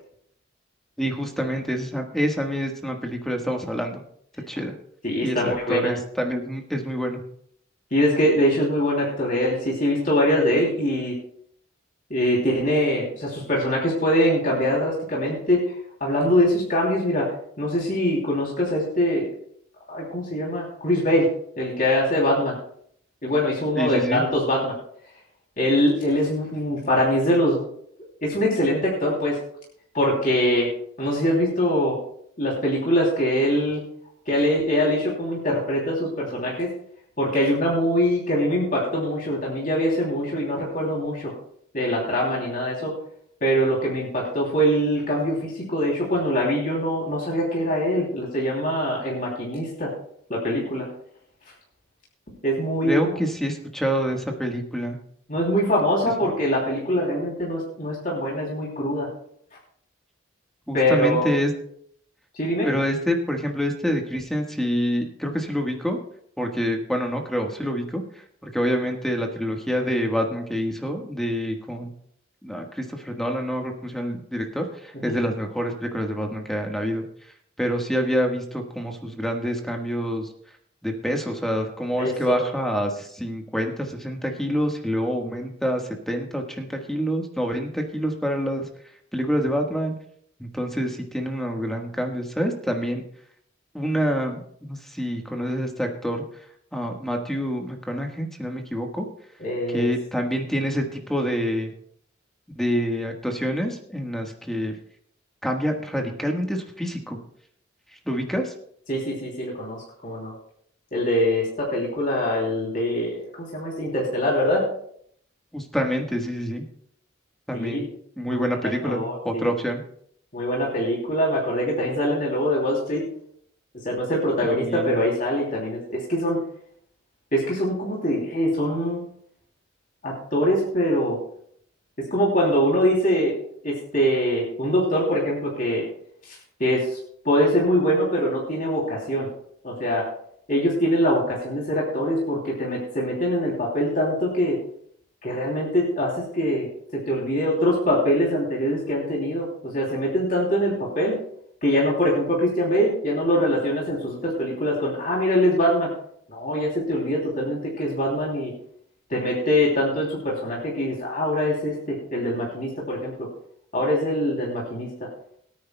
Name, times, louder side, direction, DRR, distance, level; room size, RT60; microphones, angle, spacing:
voice 1, 1.0-4.0 4.5-4.7 5.2-7.2 23.7-24.2 52.8-55.0 60.7-61.5 62.6-66.0 66.4-68.0 68.4-71.9 72.4-77.0 77.6-80.3 80.8-88.7 89.1-89.9 90.4-93.0 93.7-96.2 96.7-99.1 99.7-101.7 102.6-104.7 105.4-107.2 108.1-108.5 115.5-116.6 117.5-117.9 118.2-119.8 124.4-124.9, equal, ahead, 2 dB, 1.4 m, -27 dB
voice 2, 5.0-5.9 7.9-11.1 12.1-15.6 16.0-17.3 17.6-19.3 19.9-21.3 21.6-22.6 23.2-24.7 25.6-27.6 28.2-29.4 29.9-30.7 31.0-32.0 32.4-33.8 34.3-36.7 37.2-41.3 41.7-42.9 43.4-49.9 50.3-50.9 52.4-53.1 55.3-59.1 60.7-61.3 62.3-62.7 75.0-75.2 82.0-82.3 99.4-99.9 108.9-110.3 110.9-114.7 117.5-117.8 118.3-119.5 120.3-123.1 123.8-126.4 127.3-129.0 130.0-131.2 132.0-133.4 133.6-135.8 136.3-137.0 137.2-139.3 139.6-140.1 140.5-144.6 145.2-146.7 146.9-151.2 151.6-155.9 156.3-158.5 159.1-163.3 163.7-165.1, equal, 45° left, -4 dB, 3.0 m, -23 dB
22.5 x 9.5 x 2.2 m, 0.65 s
head